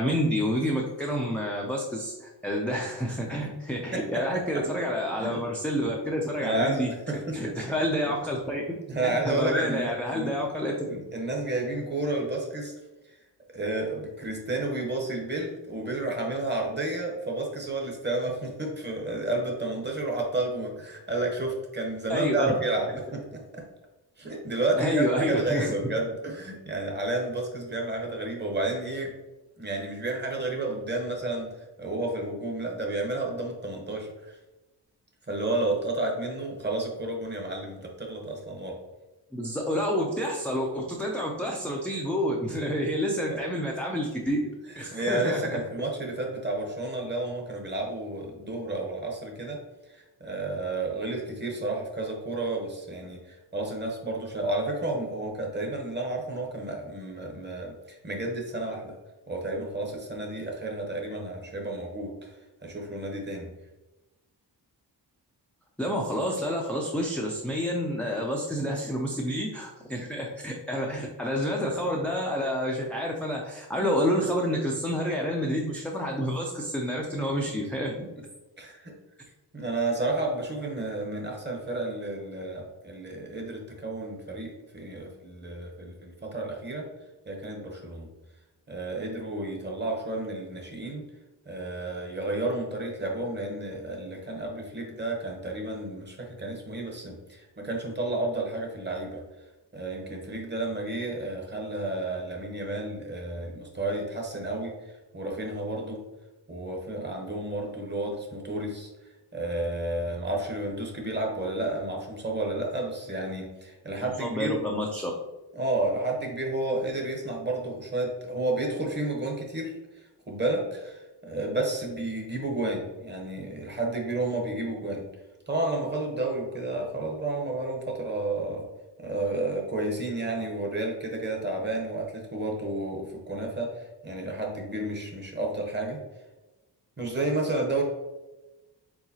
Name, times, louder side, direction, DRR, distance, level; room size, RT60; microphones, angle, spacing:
voice 1, 0.0-6.9 7.3-8.6 9.0-10.9 22.1-22.5 24.8-25.7 39.3-44.4 44.8-45.6 65.8-78.1 114.2-115.1, equal, 5° left, -2 dB, 0.4 m, -29 dB
voice 2, 3.9-4.6 5.2-5.4 6.4-8.1 8.9-10.3 10.9-12.7 13.5-23.6 24.2-29.1 29.6-31.5 31.8-34.4 35.3-38.8 43.3-43.4 44.7-49.6 49.9-58.9 59.3-62.4 62.6-63.5 77.3-77.5 78.0-78.1 78.6-78.9 79.5-86.9 87.3-88.1 88.7-91.1 91.5-99.2 99.7-106.0 106.5-108.9 109.3-114.6 115.5-119.7 120.3-125.0 125.5-128.6 129.0-136.0 137.0-137.8, right 2 dB, 25° right, 0 dB, 0.9 m, -31 dB
4.7 x 3.9 x 2.8 m, 1.1 s
wide cardioid pair, 145°, 42 cm